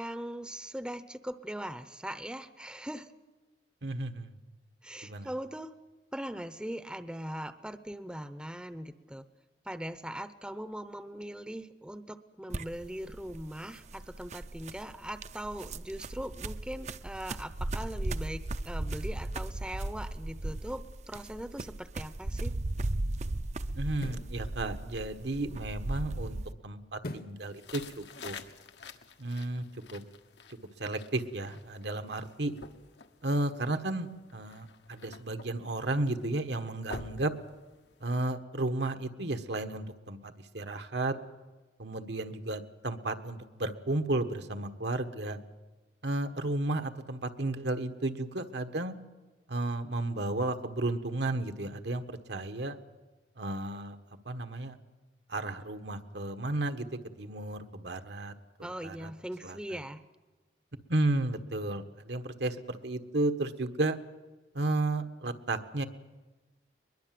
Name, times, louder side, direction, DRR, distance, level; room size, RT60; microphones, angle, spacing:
voice 1, 0.0-3.1 4.8-5.7 6.1-9.3 9.6-22.5 58.6-60.0, right 1 dB, 5° right, 11 dB, 0.7 m, -40 dB
voice 2, 3.8-4.3 5.0-5.3 23.7-26.4 26.6-28.3 29.2-29.6 29.9-30.0 30.8-32.5 33.2-34.1 34.3-37.3 38.0-41.1 41.8-45.4 46.0-48.9 49.5-52.8 53.4-54.0 54.2-54.8 55.3-56.9 57.2-58.3 58.6-59.1 59.4-59.8 60.9-64.0 64.5-65.8, right 2 dB, 75° right, 7 dB, 1.4 m, -33 dB
sound 1, 12.5-26.5, right 2 dB, 40° right, 0.6 m, -37 dB
sound 2, 22.2-22.3 23.9-24.4 27.0-27.5 27.9-28.0, left 1 dB, 55° left, 1.2 m, -41 dB
sound 3, 27.4-38.1, left 4 dB, 85° left, 1.5 m, -49 dB
22.0 x 22.0 x 7.7 m, 1.2 s
head